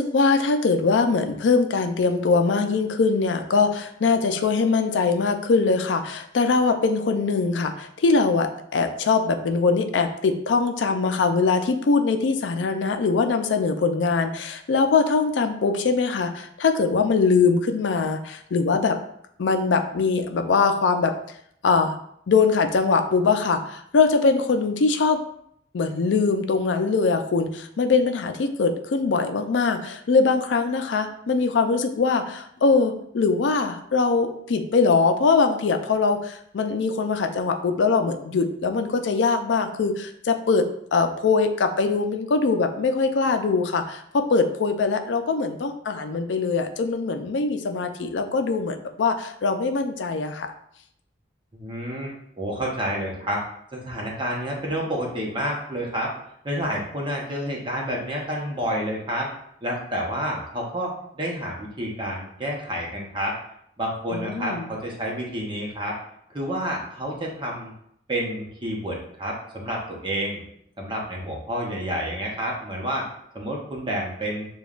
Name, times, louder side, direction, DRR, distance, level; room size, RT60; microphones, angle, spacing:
voice 1, 0.0-19.0 19.4-21.1 21.6-22.0 22.3-25.2 25.7-50.5 64.1-64.7, left 4 dB, 90° left, 7 dB, 0.4 m, -22 dB
voice 2, 51.5-53.4 53.7-56.1 56.4-59.3 59.6-63.4 63.8-66.0 66.3-67.7 68.1-70.4 70.8-73.1 73.3-74.5, equal, 25° right, -2 dB, 0.9 m, -29 dB
6.9 x 2.3 x 2.4 m, 0.71 s
head